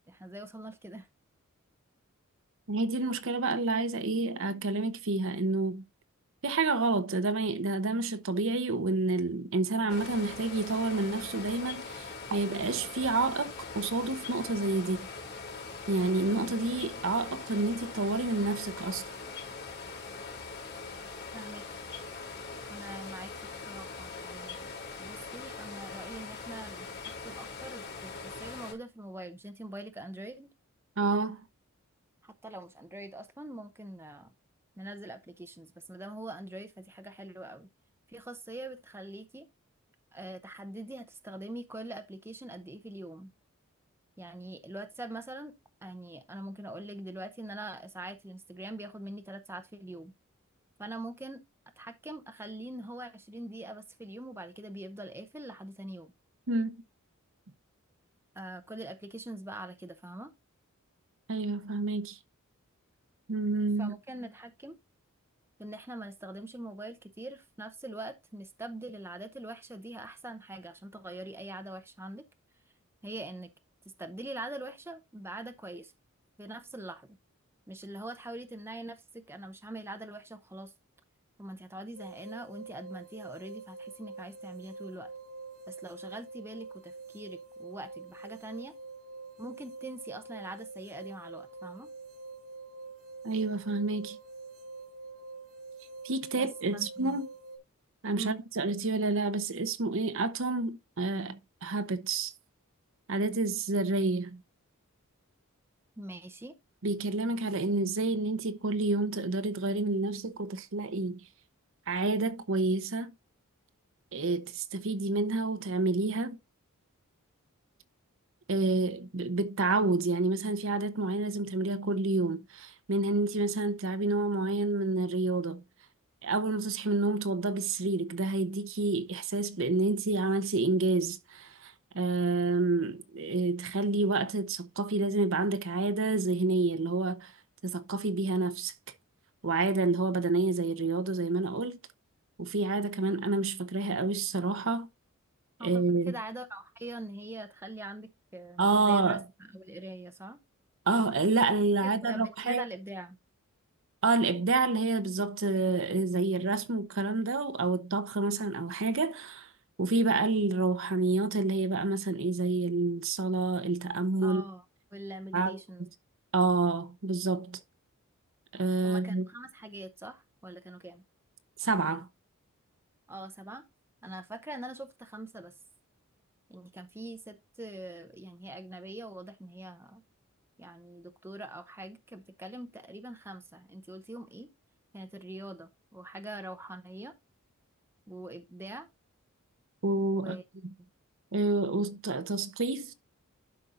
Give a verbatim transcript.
احنا ازاي وصلنا لكده؟ هي دي المشكلة بقى اللي عايزة ايه اكلمك فيها، انه في حاجة غلط. ده ما ي- ده, ده مش الطبيعي، وان الانسان عامة محتاج يطور من نفسه دايما، ما يبقاش في عائق قصاده في نقطة زي دي. يعني النقطة دي عائق ان انتي تطوري من نفسك اصلا. فاهمك. انا معاكي بصراحة، يعني بصي انا رأيي ان احنا نتحكم اكتر في الخاصية اللي موجودة في الموبايل. مش انتي موبايلك اندرويد؟ اه. حتى لو مش اندرويد اصلا ممكن آه، ننزل ابلكيشنز، بس مادام هو اندرويد فدي حاجة حلوة قوي. في خاصية بتخليكي آه، تحددي هتستخدمي كل ابلكيشن قد ايه في اليوم. يعني الواتساب مثلا، يعني انا ممكن اقول لك دلوقتي ان انا ساعات الانستجرام بياخد مني ثلاث ساعات في اليوم، فانا ممكن اتحكم اخليه ان هو عشرين دقيقة بس في اليوم، وبعد كده بيفضل قافل لحد تاني يوم. مم. آه كل الابليكيشنز بقى على كده، فاهمة؟ ايوه فهماكي. مم. فممكن نتحكم في ان احنا ما نستخدمش الموبايل كتير، في نفس الوقت نستبدل العادات الوحشة دي. احسن حاجة عشان تغيري اي عادة وحشة عندك هي انك تستبدلي العادة الوحشة بعادة كويسة في نفس اللحظة. مش اللي هو تحاولي تمنعي نفسك، انا مش هعمل العادة الوحشة وخلاص. طب ما انت هتقعدي زهقانة وانت ادمنتيها اوريدي، فهتحسي انك عايز تعمليها طول الوقت. بس لو شغلتي بالك وتفكيرك ووقتك بحاجة تانية، ممكن تنسي اصلا العادة السيئة دي مع الوقت، فاهمة؟ ايوه فهماكي. في كتاب بس فانت اسمه، انا مش عارفه مم. إنتي قريتيه ولا لا، بس اسمه ايه، اتوم هابتس، عادات الذرية. ماشي. بيكلمك على ان ازاي ان انتي كل يوم تقدري تغيري من نفسك وتخلقي عادة كويسة، آه، تستفيدي منها وتعمليها آه، ب- بالتعود. يعني مثلا في عادات معينة لازم تعمليها كل يوم، منها ان انتي مثلا تلعبي نوع معين من الرياضة. اول ما تصحي من النوم توضبي سريرك، ده هيديكي احساس بان انتي عملتي انجاز. آم، آه، تخلي وقت تثقفي، لازم يبقى عندك عادة ذهنية اللي هو تثقفي بيها نفسك، وعادة اللي هو بدنية زي الرياضة زي ما أنا قلت. وفي عادة كمان أنا مش فاكراها قوي الصراحة. اعتقد اه. كده عادة روحية، ان هي تخلي عندك آه، زي الرسم اه, او القراية، صح؟ آه لا، هي العادة بتبقى بتساعد على الروحية. الابداع. اه الإبداع اللي هي بالظبط آه، زي الرسم والكلام ده، أو الطبخ مثلا أو حاجة. وفي بقى الروحانيات اللي هي بقى مثلا ايه، زي الصلاة، التأمل. اه، والمديتيشنز. اه بالظبط. هما آه. كانوا خمس حاجات صح ولا كانوا كام؟ سبعة. اه، سبعة. انا فاكرة ان انا شفت خمسة بس. يعني كان في ست آه، يعني هي اجنبية، وواضح ان هي يعني دكتورة او حاجة، كانت بتتكلم تقريبا خمسة. انتي قلتيهم ايه؟ كانت الرياضة وحاجة روحانية وابداع و... و آه، وتثقيف.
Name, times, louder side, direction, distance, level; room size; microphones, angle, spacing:
voice 1, 0.1-1.1 21.3-21.8 22.7-24.7 25.0-30.5 32.2-34.3 34.8-37.7 38.1-39.5 40.1-43.3 44.2-45.5 45.8-50.1 50.8-51.4 51.8-56.1 58.3-60.3 63.8-64.8 65.6-72.2 73.0-73.5 74.0-75.9 76.4-77.1 77.7-80.7 81.4-85.1 85.7-88.7 89.4-91.9 96.4-97.2 98.1-98.4 106.0-106.6 145.6-150.4 151.8-153.2 164.2-164.6 164.9-165.9 168.8-171.0 173.1-173.6 174.0-175.5 176.5-180.0 180.6-184.5 184.9-187.1 188.1-188.9 190.0-190.4, right 1 dB, 10° right, 0.7 m, -43 dB
voice 2, 2.7-5.8 6.4-15.1 15.9-19.0 31.0-31.4 56.5-56.8 61.3-62.2 63.3-63.9 93.2-94.2 96.0-97.3 98.0-102.3 103.1-104.4 106.8-111.2 111.9-113.1 114.1-116.4 118.5-125.6 126.2-137.3 137.6-138.7 139.4-141.8 142.4-144.9 145.6-146.2 148.6-149.2 150.9-152.6 154.0-159.5 159.8-164.4 165.3-165.6 166.3-167.6 168.5-169.3 171.6-172.1 189.8-190.4 191.3-192.9, right 3 dB, 60° right, 0.8 m, -29 dB
sound 1, 9.9-28.7, left 4 dB, 45° left, 3.2 m, -42 dB
sound 2, 82.0-97.6, right 3 dB, 85° right, 2.0 m, -46 dB
12.0 x 5.3 x 2.5 m
head